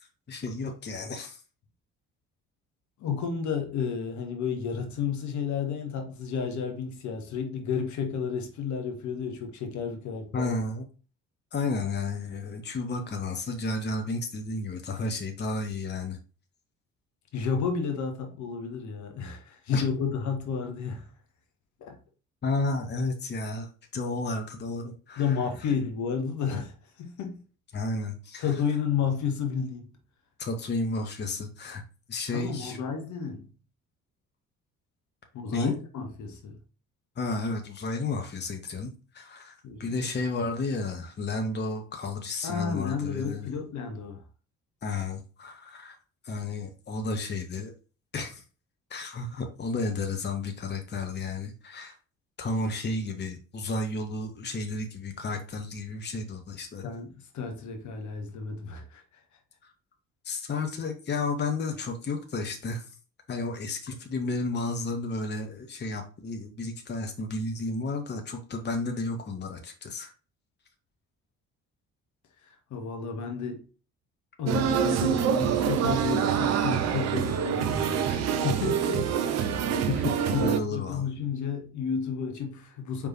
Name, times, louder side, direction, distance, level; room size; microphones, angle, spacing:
voice 1, 0.3-1.4 10.3-10.8 11.5-16.2 19.7-19.8 22.4-25.4 27.7-28.5 30.4-31.8 32.1-32.8 35.5-35.7 37.2-39.5 39.8-43.5 44.8-46.0 46.2-47.7 48.1-48.4 48.9-52.0 52.4-56.9 60.2-62.8 63.3-70.1 79.9-81.1, left 3 dB, 25° left, 0.9 m, -32 dB
voice 2, 3.0-10.5 17.3-21.1 21.8-22.0 25.2-27.4 28.4-29.9 32.3-33.5 35.3-36.6 39.6-40.0 42.4-44.2 56.8-59.0 72.4-73.6 74.4-79.5 80.3-83.1, left 6 dB, 50° left, 1.0 m, -32 dB
sound 1, 74.5-80.6, right 8 dB, 45° right, 0.6 m, -26 dB
4.7 x 3.4 x 2.9 m
figure-of-eight pair, 45°, 39 cm